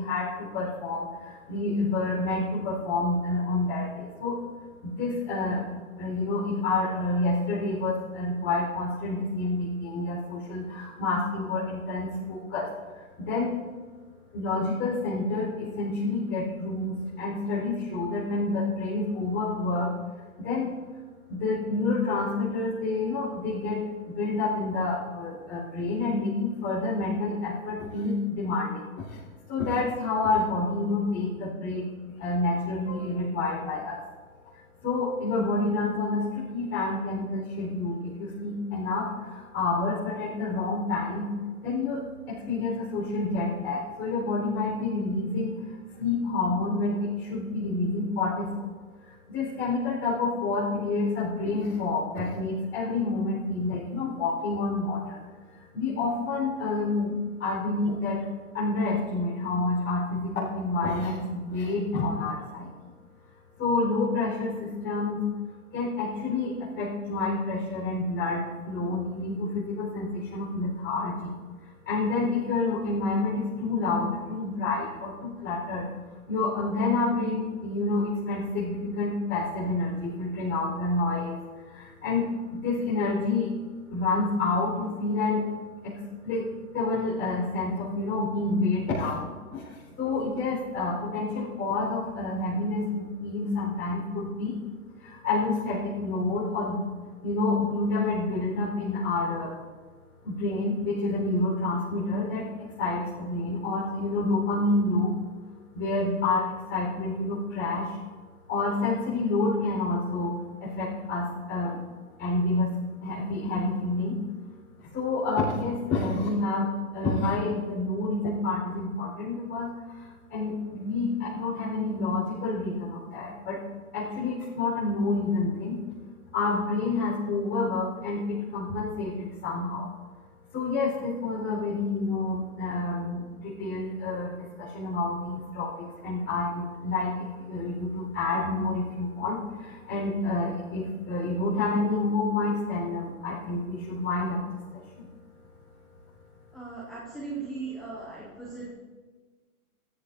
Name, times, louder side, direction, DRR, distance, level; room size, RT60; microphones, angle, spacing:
voice 1, 0.0-4.4 4.8-12.7 12.9-13.6 14.3-19.9 20.4-20.7 21.3-23.8 24.0-29.2 29.5-34.0 34.8-41.3 41.6-48.7 49.0-55.2 55.5-58.3 58.5-62.7 63.6-65.2 65.7-71.3 71.8-75.9 76.3-83.5 83.9-85.4 85.8-86.5 86.7-94.5 95.0-96.9 97.2-99.5 100.2-105.1 105.7-108.0 108.5-111.8 112.2-112.7 113.0-114.2 114.8-123.6 123.9-125.8 126.3-129.9 130.5-145.1, left 3 dB, 25° left, -9 dB, 4.7 m, -28 dB
voice 2, 146.5-148.7, right 4 dB, ahead, -6 dB, 0.4 m, -38 dB
16.5 x 14.0 x 2.8 m, 1.4 s
hypercardioid pair, 130°, 44 cm